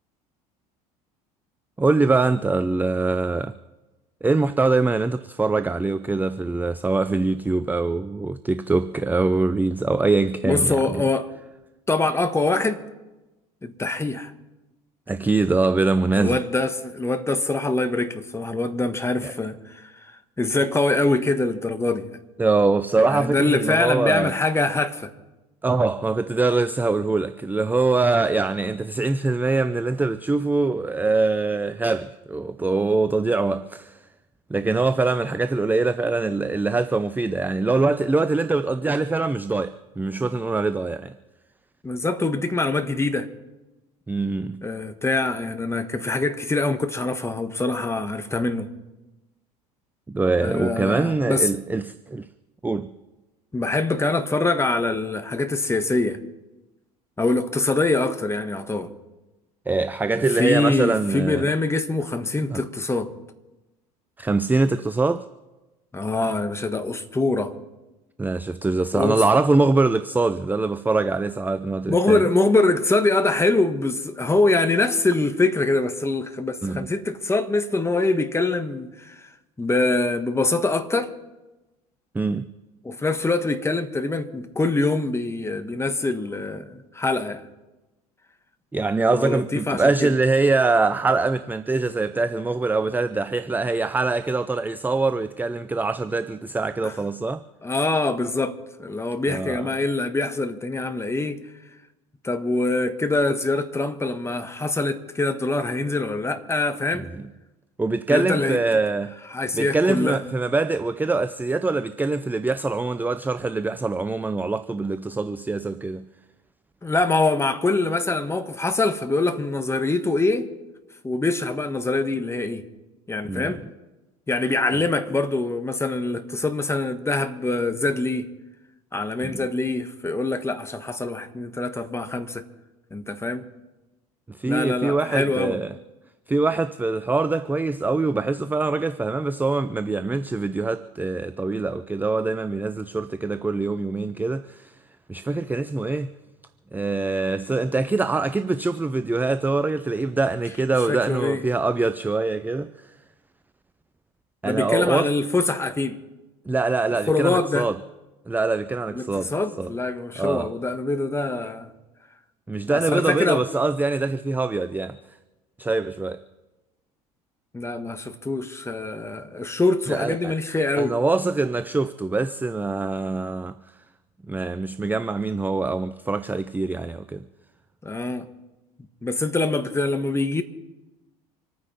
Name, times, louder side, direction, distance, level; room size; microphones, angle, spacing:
voice 1, 1.8-3.5 4.2-11.1 15.1-16.4 19.2-19.3 22.4-24.4 25.6-34.0 34.5-41.1 44.1-44.7 50.1-52.3 52.6-52.9 59.7-61.5 62.5-62.6 64.2-65.3 68.2-72.3 76.6-76.9 82.1-82.5 88.7-97.4 99.3-99.7 107.8-109.1 109.5-116.1 123.3-123.6 129.2-129.4 134.4-135.7 136.3-144.7 145.1-146.1 146.7-152.7 154.4-155.1 156.5-157.7 158.3-159.7 160.2-160.5 162.5-165.0 165.6-166.2 169.9-170.3 170.8-173.5 174.3-177.2, right 3 dB, 10° right, 0.6 m, -23 dB
voice 2, 10.4-11.3 11.9-12.8 13.6-14.3 16.1-20.1 20.4-22.1 23.0-25.1 41.8-43.3 44.6-48.7 50.4-51.5 53.5-56.2 57.2-58.9 60.2-63.1 65.9-67.5 68.9-69.2 71.9-79.3 79.6-81.1 82.8-87.4 89.1-90.1 96.8-96.9 97.6-101.4 102.2-107.1 108.1-108.6 109.3-110.2 116.8-120.5 121.0-122.6 123.1-123.6 124.3-128.3 128.9-132.4 132.9-133.5 134.4-135.6 150.9-151.4 154.4-156.0 157.1-157.7 158.9-161.7 162.7-163.4 167.5-171.0 177.8-178.3 179.0-180.4, left 2 dB, 15° left, 1.5 m, -24 dB
27.0 x 9.4 x 4.5 m
hypercardioid pair, 70°, 20 cm